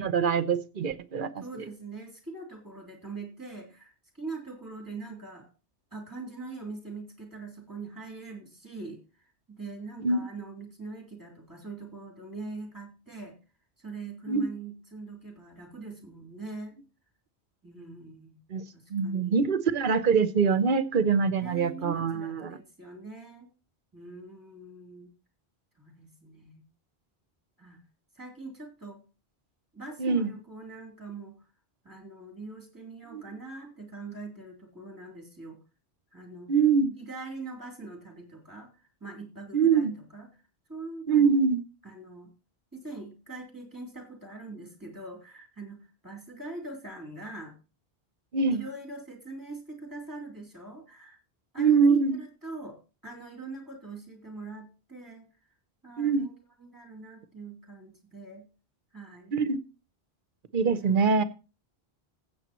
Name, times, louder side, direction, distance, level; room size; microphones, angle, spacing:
voice 1, 0.0-1.3 10.0-10.2 14.3-14.4 18.5-18.6 18.9-22.6 30.0-30.3 33.1-33.2 36.5-36.9 39.5-39.9 41.1-41.6 48.3-48.6 51.6-52.2 56.0-56.3 59.3-59.6 60.5-61.2, right 5 dB, 55° right, 0.9 m, -24 dB
voice 2, 1.4-5.5 5.9-13.3 13.8-16.7 17.6-18.4 18.7-19.4 21.4-23.5 23.9-25.1 25.8-26.6 27.6-27.8 28.1-29.0 29.7-31.4 31.8-35.6 36.1-36.5 37.0-38.7 39.0-40.3 40.7-41.4 41.8-42.3 42.7-45.8 46.0-47.5 48.5-51.2 51.5-55.3 55.8-58.5 58.9-59.4 60.7-61.0, right 3 dB, 20° right, 3.2 m, -43 dB
15.0 x 8.0 x 3.0 m
omnidirectional pair, 1.1 m